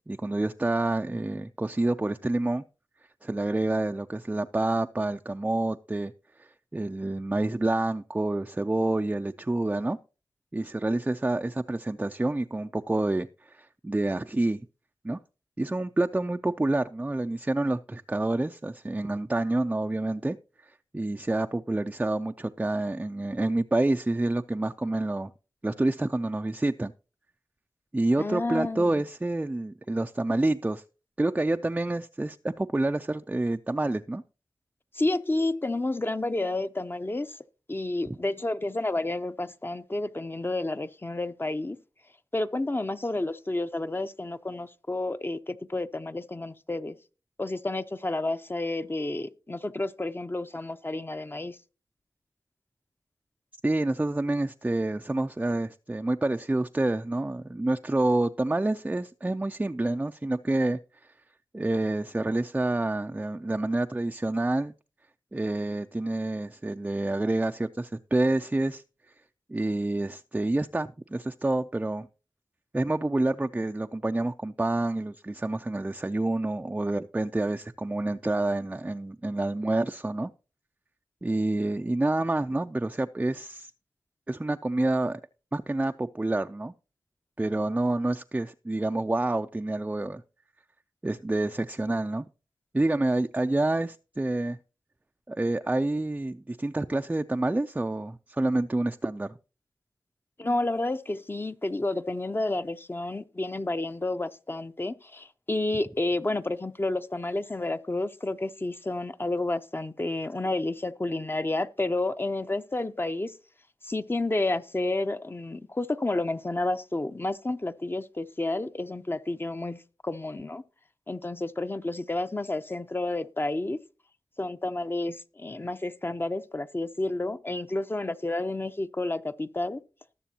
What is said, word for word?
Y cuando ya está eh, cocido por este limón, se le agrega lo que es la papa, el camote, el maíz blanco, cebolla, lechuga, ¿no? Y se realiza esa, esa presentación y con un poco de, de ají, ¿no? Y es un plato muy popular, ¿no? Lo iniciaron los pescadores hace- en antaño, ¿no? Obviamente, y se ha popularizado mucho acá en, en mi país, y es lo que más comen lo- los turistas cuando nos visitan. Y otro plato Ah, es el, los tamalitos. Creo que allá también es, es- es popular hacer eh, tamales, ¿no? sí, aquí tenemos gran variedad de tamales y de hecho empiezan a variar bastante dependiendo de la región del país. Pero cuéntame más sobre los tuyos. La verdad es que no conozco eh, qué tipo de tamales tengan ustedes o si están hechos a la base de... Nosotros, por ejemplo, usamos harina de maíz. Sí, nosotros también este, somos eh, este, muy parecidos a ustedes, ¿no? Nuestro tamales es, es muy simple, ¿no? Sino que eh, se realiza de, de manera tradicional, eh, tiene, se le agrega ciertas especies y, este, y ya está, eso es todo, pero es muy popular porque lo acompañamos con pan y lo utilizamos en el desayuno o de repente a veces como una entrada en la- en, en el almuerzo, ¿no? Y, y nada más, ¿no? Pero o sea, es, es una comida más que nada popular, ¿no? Pero no, no es que digamos, wow, tiene algo es de excepcional, ¿no? Y dígame, ¿all- allá este, eh, ¿hay distintas clases de tamales o solamente un estándar? No, la verdad es que sí, te digo, dependiendo de la región, vienen variando bastante. Y eh, bueno, por ejemplo, los tamales en Veracruz creo que sí son algo bastante, una delicia culinaria, pero en el resto del país sí tiende a ser, mm, justo como lo mencionabas tú, más que un platillo especial, es un platillo muy común, ¿no? Entonces, por ejemplo, si te vas más al centro del país, son tamales eh, más estándares, por así decirlo, e incluso en la Ciudad de México, la capital.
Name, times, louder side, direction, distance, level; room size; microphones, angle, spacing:
voice 1, 0.0-2.6 3.2-6.1 6.4-10.0 10.5-14.7 15.0-15.2 15.6-20.4 20.6-25.3 25.6-26.9 27.9-30.8 31.2-34.2 38.0-38.2 53.6-60.8 61.5-64.7 65.3-68.8 69.5-72.1 72.7-80.3 81.2-83.7 84.3-85.2 85.5-86.7 87.4-90.2 91.0-92.3 92.7-94.6 95.3-99.4, right 2 dB, 15° right, 0.4 m, -28 dB
voice 2, 28.2-29.0 34.9-37.4 37.7-41.8 42.3-47.0 47.4-51.6 100.4-113.3 113.8-120.6 121.1-123.8 124.4-129.8, left 2 dB, 25° left, 0.7 m, -30 dB
19.5 x 6.8 x 2.9 m
cardioid pair, 50°, 8 cm